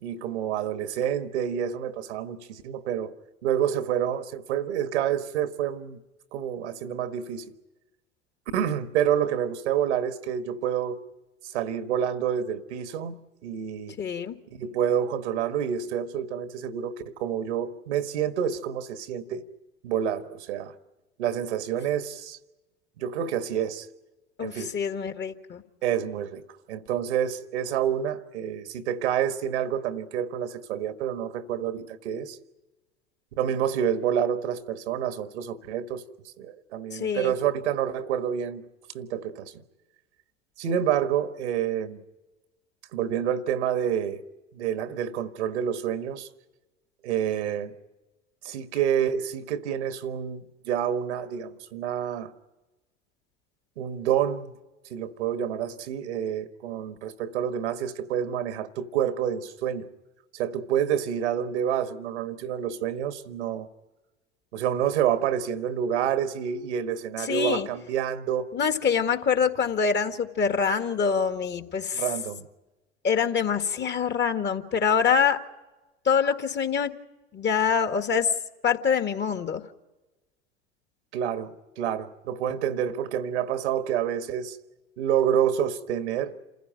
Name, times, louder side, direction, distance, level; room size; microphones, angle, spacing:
voice 1, 0.0-3.1 3.4-6.0 6.3-7.4 8.5-11.0 11.5-13.1 13.4-14.0 14.5-19.4 19.8-20.7 21.2-22.4 23.0-23.9 24.4-24.7 25.8-26.4 26.7-32.4 33.4-38.6 38.9-39.5 40.6-42.0 42.9-44.2 44.5-46.3 47.0-47.7 48.4-52.3 53.8-54.5 54.9-59.9 60.3-63.7 64.5-68.5 71.9-72.4 81.1-84.6 85.0-86.3, right 9 dB, 70° right, 1.5 m, -28 dB
voice 2, 14.0-14.4 24.4-25.6 36.9-37.4 67.2-67.7 68.5-72.0 73.0-75.4 76.1-76.9 77.3-78.3 78.6-79.6, left 6 dB, 30° left, 1.8 m, -25 dB
28.0 x 15.5 x 8.9 m
hypercardioid pair, 85°, 35 cm